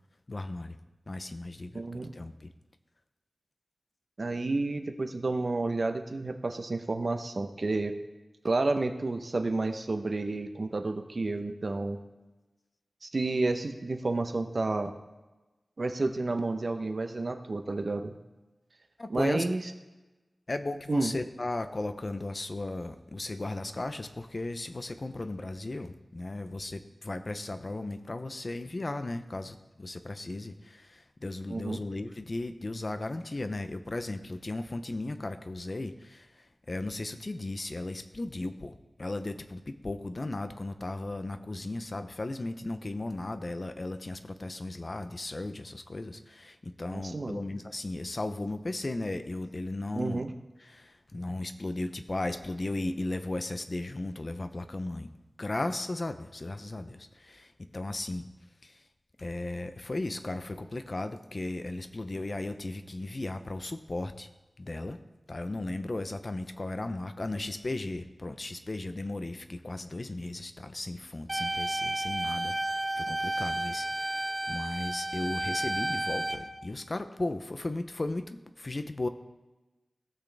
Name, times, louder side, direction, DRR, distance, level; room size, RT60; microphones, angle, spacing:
voice 1, 0.3-0.8 1.1-2.5 19.0-19.4 20.5-50.2 50.6-55.1 55.4-58.3 58.6-58.8 59.2-64.3 64.6-65.0 65.3-79.1, left 2 dB, 45° left, 9 dB, 0.7 m, -36 dB
voice 2, 1.7-2.1 4.2-7.9 8.4-12.0 13.0-14.9 15.8-18.2 19.1-19.6 20.9-21.1 31.5-31.8 46.9-47.4 49.9-50.3, right 2 dB, 60° right, 7 dB, 0.9 m, -30 dB
sound 1, 71.3-76.3, right 1 dB, 20° right, 1.3 m, -32 dB
17.0 x 6.2 x 3.4 m, 1.1 s
wide cardioid pair, 60°, 0 cm